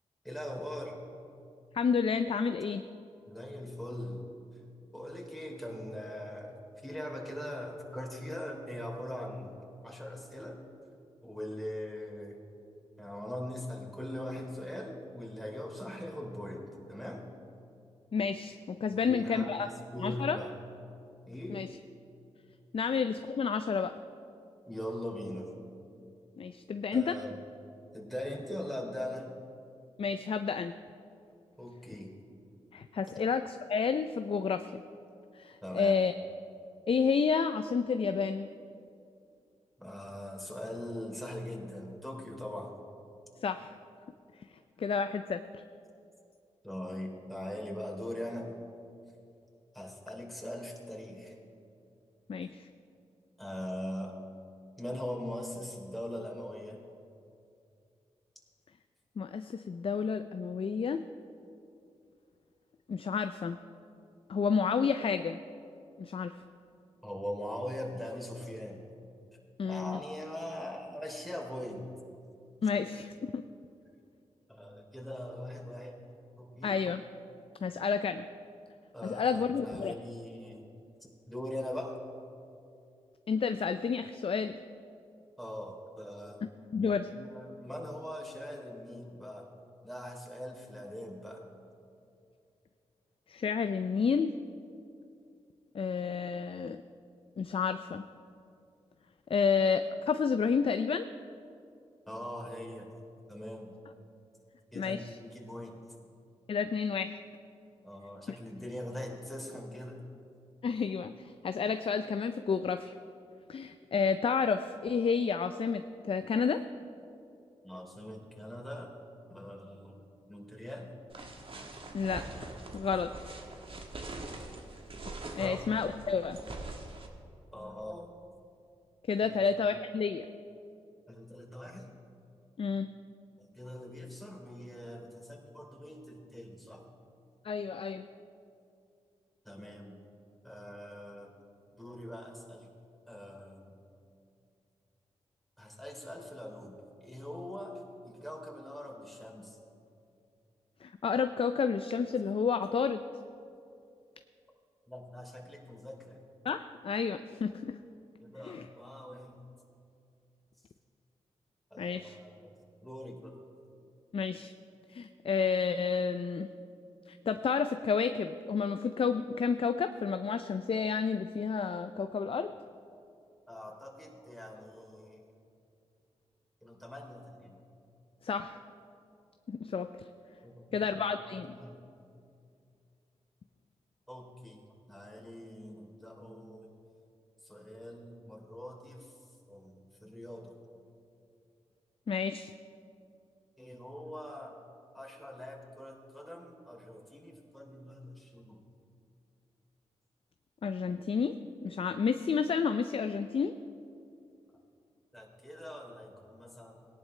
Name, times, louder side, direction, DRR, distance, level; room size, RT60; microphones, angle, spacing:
voice 1, 0.2-1.0 3.3-4.3 4.9-10.6 11.2-12.4 13.0-17.3 18.9-20.5 21.3-21.7 22.8-22.9 24.7-25.5 26.9-27.4 27.9-29.4 31.6-32.1 35.6-36.0 39.8-42.8 46.6-48.6 49.7-51.3 53.4-54.2 54.8-56.8 67.0-68.8 69.6-71.9 74.5-75.9 76.4-76.8 78.9-80.7 81.3-82.0 85.4-86.4 87.1-89.5 89.8-91.4 102.1-102.9 103.3-103.7 104.7-105.8 107.8-110.1 117.6-118.9 119.3-120.0 120.3-120.9 125.4-125.7 127.5-128.1 129.2-129.4 131.1-131.9 133.4-136.8 139.4-140.0 140.4-141.3 141.8-142.7 143.1-143.7 145.6-149.6 154.9-156.2 158.2-159.4 161.7-162.5 162.8-163.3 173.5-175.2 176.6-177.6 180.4-180.9 181.2-181.8 184.1-186.7 187.4-189.1 189.5-189.7 190.0-190.5 193.6-194.5 194.9-198.6 205.1-206.9, left 1 dB, ahead, -2 dB, 3.2 m, -42 dB
voice 2, 1.7-2.8 18.1-19.7 20.0-20.4 21.5-21.7 22.7-23.9 26.4-27.2 30.0-30.7 32.7-34.8 35.3-36.1 36.9-38.5 43.4-43.7 44.8-45.4 52.3-52.7 59.2-61.0 62.9-63.6 64.3-65.4 66.0-66.4 69.6-70.0 72.6-73.4 76.6-77.0 77.6-78.2 79.0-80.0 83.3-84.6 86.7-87.1 93.3-94.3 95.7-96.8 97.4-98.0 99.3-101.1 104.8-105.2 106.5-107.2 108.3-108.4 110.6-112.9 113.5-116.6 121.9-123.1 125.3-126.4 129.1-130.3 132.6-132.9 137.4-138.0 150.8-153.0 156.4-157.8 158.4-158.7 161.8-162.2 164.1-164.5 164.9-166.5 167.1-172.5 178.2-178.6 179.5-179.9 180.7-181.5 192.1-192.5 200.6-201.3 201.6-203.5, left 6 dB, 50° left, 10 dB, 0.4 m, -30 dB
sound 1, 121.1-127.1, right 2 dB, 45° right, 1.5 m, -44 dB
17.5 x 11.0 x 3.3 m, 2.5 s
cardioid pair, 50°, 12 cm